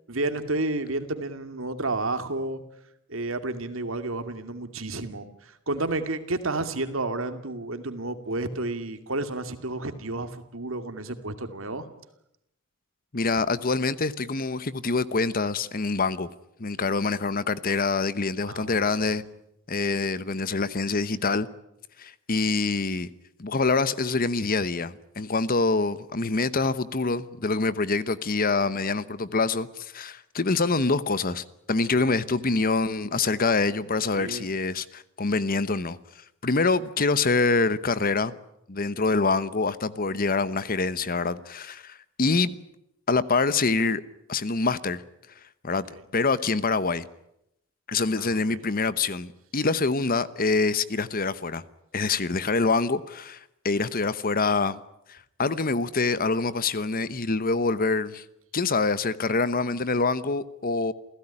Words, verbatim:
Bien, estoy bien también en un nuevo trabajo, eh, aprendiendo igual que vos, aprendiendo muchísimo. Contame, ¿qué, qué estás haciendo ahora en tu, en tu nuevo puesto y cuáles son así tus objetivos a futuro con ese puesto nuevo? Mira, actualmente estoy como ejecutivo de cuentas en un banco. Me encargo de manejar una cartera de clientes bastante grande, eh, lo que vendría a ser la agencia digital. Y, en pocas palabras, eso sería mi día a día. En cuanto a mis metas a futuro, de lo que me proyecto aquí a mediano o corto plazo, estoy pensando en dos cosas. También quiero que me des tu opinión acerca de ello para saber si Sí. es conveniente o no. Primero, quiero hacer carrera dentro del banco hasta poder llegar a una gerencia, ¿verdad? Y a la par seguir haciendo un máster, ¿verdad? Ok. Pero aquí en Paraguay. Esa me- sería mi primera opción. Y la segunda es ir a estudiar afuera. Es decir, dejar el banco e ir a estudiar afuera algo que me guste, algo que me apasione y luego volver, quién sabe, hacer carrera nuevamente en el banco o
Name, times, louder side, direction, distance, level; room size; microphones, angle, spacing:
voice 1, 0.1-2.6 3.1-11.9 18.5-19.2 31.9-32.0 34.1-34.4 45.9-46.0 48.2-48.6, right 2 dB, 70° right, 2.4 m, -31 dB
voice 2, 13.1-16.3 16.6-19.2 19.7-21.5 22.0-23.1 23.4-36.0 36.4-38.3 38.7-42.5 43.1-44.0 44.3-45.0 45.6-45.8 46.1-47.1 47.9-51.6 51.9-54.8 55.1-58.2 58.5-60.9, left 3 dB, 45° left, 1.0 m, -25 dB
28.5 x 16.5 x 10.0 m
head